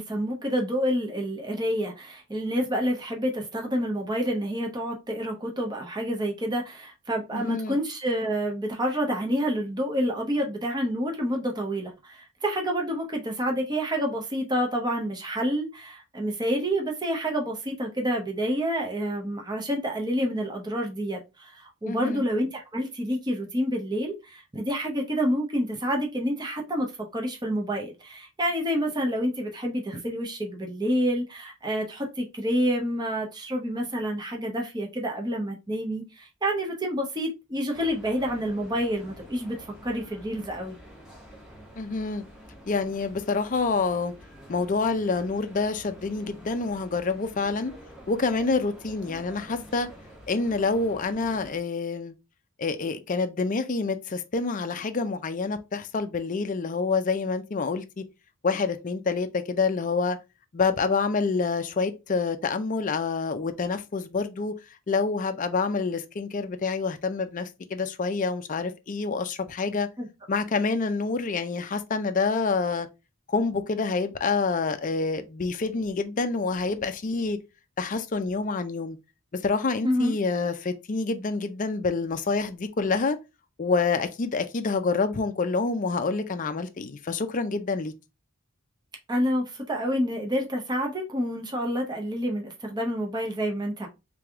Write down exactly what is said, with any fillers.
بيسموه كده ضوء ال القراية، الناس بقى اللي بتحب تستخدم الموبايل إن هي تقعد تقرا كُتب أو حاجة زي كده، فابقى ما إمم. تكونش بتعرّض عينيها للضوء الأبيض بتاع النور لمدة طويلة، دي حاجة برضه ممكن تساعدِك، هي حاجة بسيطة طبعًا مش حل مثالي، بس هي حاجة بسيطة كده بداية آمم، علشان تقللي من الأضرار ديّة، وبرضه اهم. لو أنتِ عملتِ ليكِ روتين بالليل، فدي حاجة كده ممكن تساعدِك إن أنتِ حتى ما تفكّريش في الموبايل، يعني زي مثلًا لو أنتِ بتحبي تغسلي وشِك بالليل، آآ، تحطّي كريم، آه، تشربي مثلًا حاجة دافية كده قبل أمّا تنامي، يعني روتين بسيط يشغلِك بعيد عن الموبايل، ما تبقيش بتفكّري في الreels أوي. اهم. يعني بصراحة موضوع النور ده شدّني جدًا وهاجرّبه فعلًا، وكمان الروتين، يعني أنا حاسة إن لو أنا آآ آآ آآ كانت دماغي متسيستمة على حاجة معيّنة بتحصل بالليل، اللي هو زي ما أنتِ ما قُلتِ واحد، اتنين، تلاتة كده، اللي هو بابقى باعمل شوية تأمُّل آآ وتنفُّس برضه، لو هابقى باعمل الskin care بتاعي واهتم بنَفْسي كده شوية ومش عارف إيه، وأشرب حاجة مع كمان النور، يعني حاسة إن ده كومبو كده هيبقى آآ بيفيدني جدًا، وهيبقى في تحسُّن يوم عن يوم. بصراحة أنتِ اهم. فدتيني جدًا، جدًا بالنصايح دي كلّها، وأكيد، أكيد هاجرّبهم كلّهم وهاقول لِك أنا عملت إيه، فشكرًا جدًا ليكِ. أنا مبسوطة أوي إني قدرت أساعدِك، وإن شاء الله تقللي من استخدام الموبايل زي ما أنتِ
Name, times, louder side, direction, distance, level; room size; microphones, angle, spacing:
voice 1, 0.0-26.9 27.1-39.6 39.8-40.8 70.0-70.1 79.8-80.1 89.1-93.9, equal, 20° right, 0.8 m, -28 dB
voice 2, 7.3-7.8 21.8-22.2 41.8-42.2 42.7-44.1 44.5-47.7 48.1-49.9 50.3-52.1 52.6-58.0 58.4-60.2 60.5-64.5 64.9-69.9 70.3-72.9 73.3-77.4 77.8-79.0 79.3-83.2 83.6-87.9, left 4 dB, 35° left, 0.4 m, -27 dB
sound 1, 37.7-51.6, equal, 5° right, 1.1 m, -48 dB
3.4 x 3.4 x 3.5 m
head